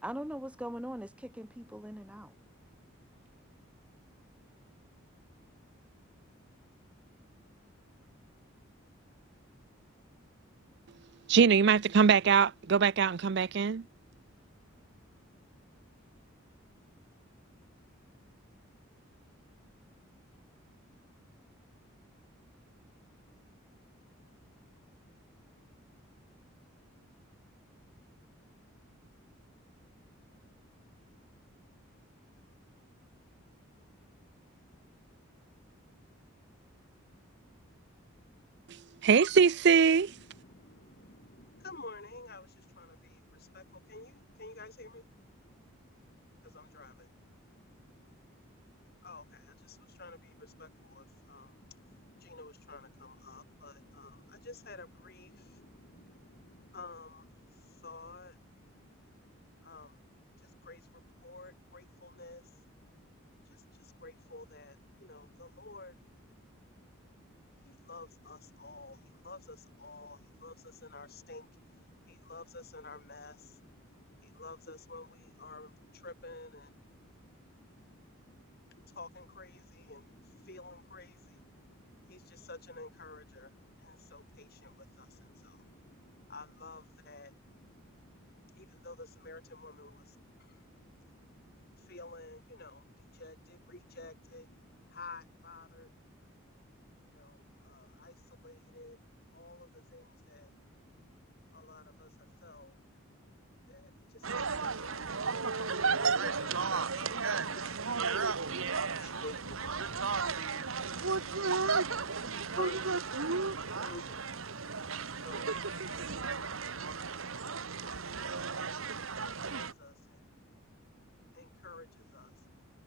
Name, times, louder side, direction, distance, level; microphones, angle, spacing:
voice 1, 0.0-2.3, equal, 5° right, 4.0 m, -41 dB
voice 2, 11.3-13.8 39.0-40.1, right 6 dB, 55° right, 0.4 m, -23 dB
voice 3, 40.0-122.8, left 3 dB, 45° left, 7.5 m, -52 dB
SO-boce megaphone, 104.2-119.7, right 5 dB, 75° right, 1.5 m, -34 dB
head